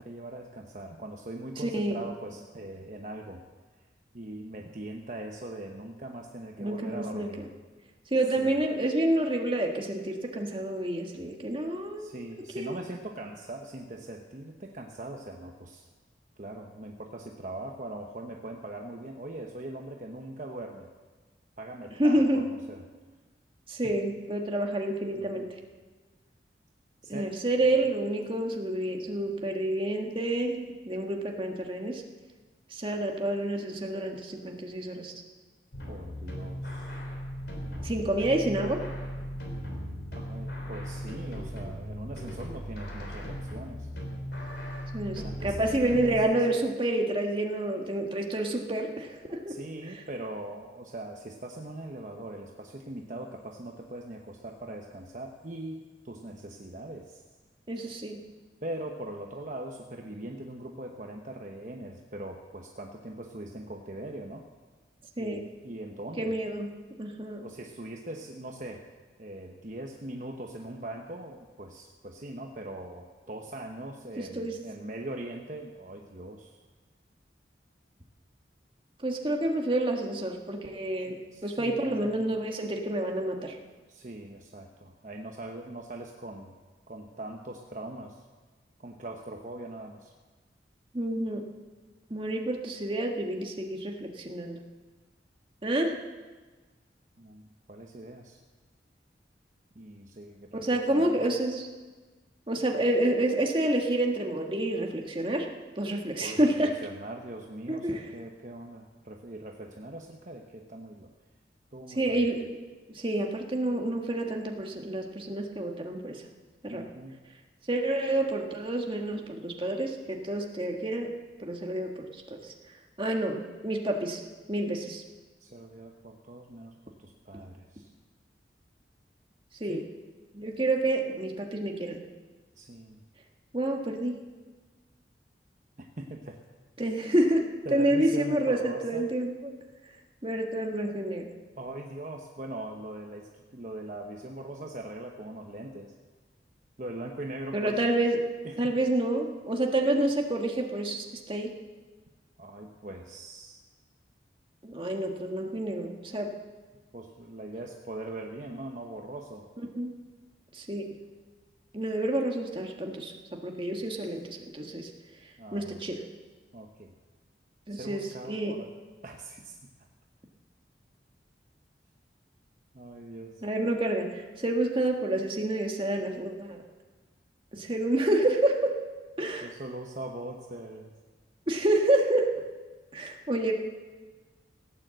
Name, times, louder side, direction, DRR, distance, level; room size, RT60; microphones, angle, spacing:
voice 1, 0.0-3.4 4.1-7.5 8.4-8.5 12.0-15.8 16.4-20.9 21.6-22.8 25.1-25.5 27.0-27.3 27.6-27.9 35.9-37.0 40.1-43.9 45.2-46.4 49.5-57.2 57.8-57.9 58.6-64.4 65.2-66.4 67.4-68.9 69.2-76.6 81.0-82.2 83.9-86.5 86.9-88.2 88.8-90.1 97.2-97.4 97.7-98.4 99.7-101.4 102.7-102.8 106.2-111.1 111.7-112.2 116.7-117.1 125.4-126.7 127.0-127.9 129.6-129.8 132.6-133.0 135.8-136.4 137.7-139.1 141.6-145.9 146.8-147.8 148.4-148.6 152.4-153.6 156.9-159.4 164.0-164.1 165.4-165.8 166.5-166.9 167.7-168.7 169.0-169.6 172.7-173.4 179.4-180.9, right 1 dB, 45° right, 1 dB, 1.0 m, -41 dB
voice 2, 1.6-2.0 6.6-7.5 8.1-12.1 12.5-12.8 22.0-22.5 23.7-25.5 27.1-32.0 32.7-35.1 37.8-38.8 44.9-49.5 57.7-58.2 65.2-65.4 66.2-66.7 67.0-67.5 74.2-74.5 79.0-83.5 90.9-91.5 92.1-94.6 95.6-95.9 100.5-101.7 102.5-105.5 105.7-106.7 107.7-108.0 111.9-112.6 112.9-116.2 116.6-116.8 117.7-121.1 121.4-121.9 122.4-122.5 123.0-124.2 124.5-125.0 129.6-129.8 130.3-132.0 133.5-134.1 136.8-139.5 140.2-141.2 147.5-148.2 148.6-151.5 154.6-156.3 159.7-159.9 160.5-160.9 161.7-163.1 163.4-164.9 165.5-166.0 167.7-168.5 173.4-176.6 177.5-178.8 179.2-179.5 181.5-182.4 182.9-183.5, right 1 dB, 30° right, 1 dB, 1.5 m, -28 dB
sound 1, 35.7-46.2, equal, 75° left, 3.6 m, -37 dB
16.5 x 9.3 x 7.6 m, 1.3 s
head